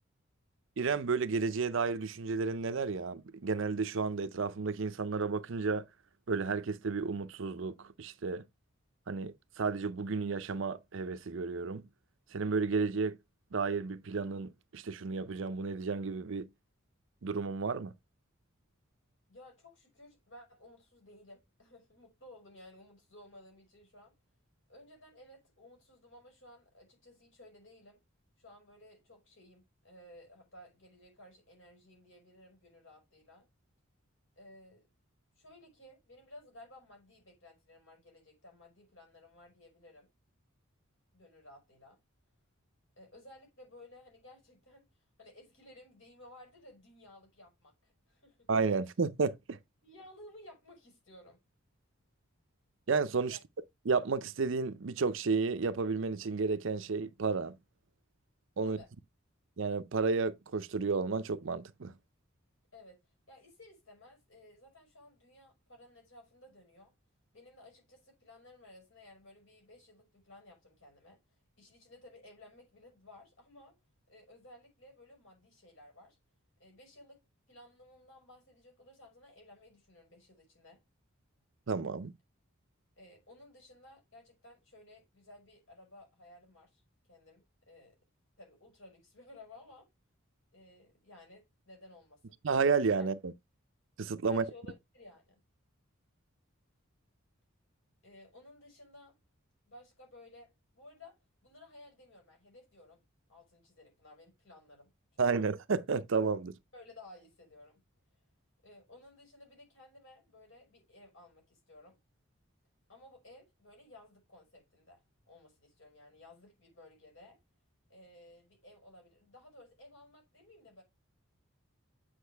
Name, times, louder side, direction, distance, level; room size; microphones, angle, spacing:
voice 1, 0.8-5.8 6.3-8.4 9.1-11.9 12.3-13.2 13.5-16.5 17.2-17.9 48.5-49.6 52.9-53.4 53.9-57.5 58.6-58.8 59.6-61.9 81.7-82.1 92.4-93.3 94.0-94.4 105.2-106.5, right 4 dB, 60° right, 0.5 m, -32 dB
voice 2, 19.3-24.1 24.7-28.0 28.4-33.5 34.4-34.9 35.4-40.1 41.1-42.0 43.0-48.5 49.8-51.4 53.3-53.4 58.6-58.9 62.7-63.0 63.3-66.9 67.3-71.2 71.6-73.8 74.1-76.2 76.6-80.8 83.0-86.8 87.1-88.0 88.4-89.9 90.5-92.4 93.0-93.1 94.3-95.4 98.0-99.2 99.6-101.2 101.4-103.0 103.3-105.5 106.7-107.8 108.6-112.0 112.9-117.4 117.9-120.8, left 1 dB, 60° left, 5.7 m, -56 dB
8.4 x 5.0 x 3.4 m
head